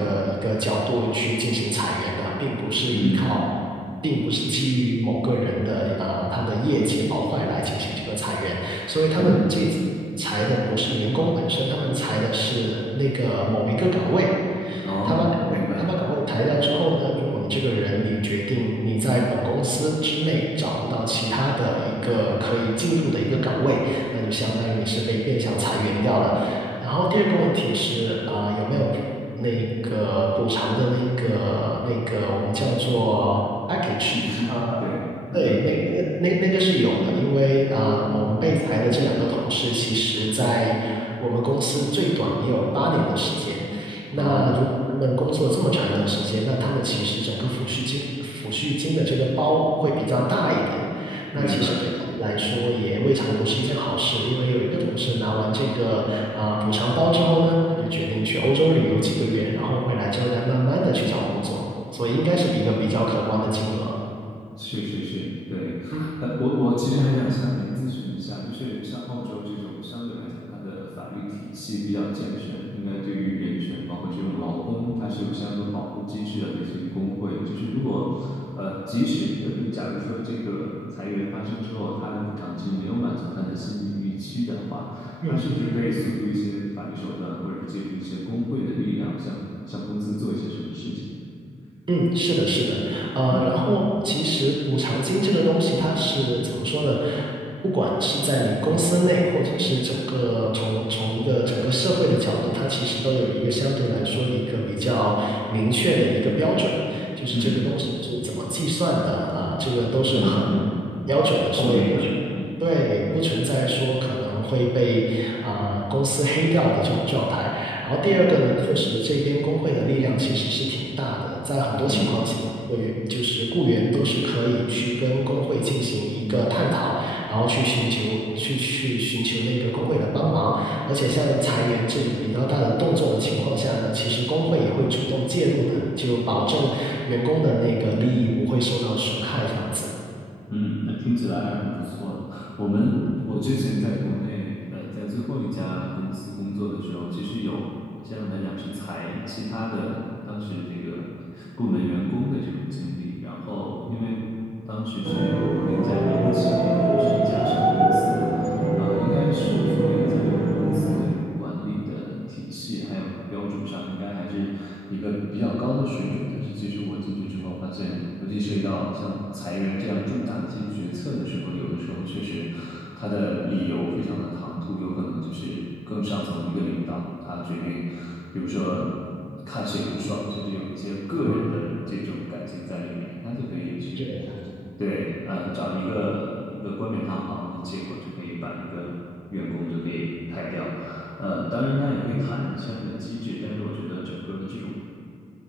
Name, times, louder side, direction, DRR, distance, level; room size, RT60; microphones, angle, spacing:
voice 1, 0.0-3.4 4.0-9.6 10.2-29.0 29.4-33.4 33.7-34.8 35.3-51.9 52.2-64.0 65.9-66.0 85.2-85.6 91.9-97.3 97.6-110.5 111.1-112.1 112.6-122.3 122.7-139.9 142.9-143.1 154.0-154.1 184.0-184.4, right 1 dB, 35° right, -2 dB, 1.1 m, -23 dB
voice 2, 2.9-3.4 9.2-9.5 14.8-15.9 34.0-35.0 35.3-35.6 38.1-38.2 44.1-44.5 51.3-51.8 64.6-91.2 93.3-93.6 107.3-107.6 110.1-110.8 111.5-112.5 118.0-118.3 121.9-122.2 140.5-154.3 154.6-178.9 179.4-186.3 186.5-188.9 189.3-194.7, equal, 30° left, -6 dB, 0.9 m, -28 dB
sound 1, 155.0-161.0, right 2 dB, 55° right, 1.1 m, -22 dB
6.4 x 6.1 x 3.2 m, 2.3 s
wide cardioid pair, 125°, 13 cm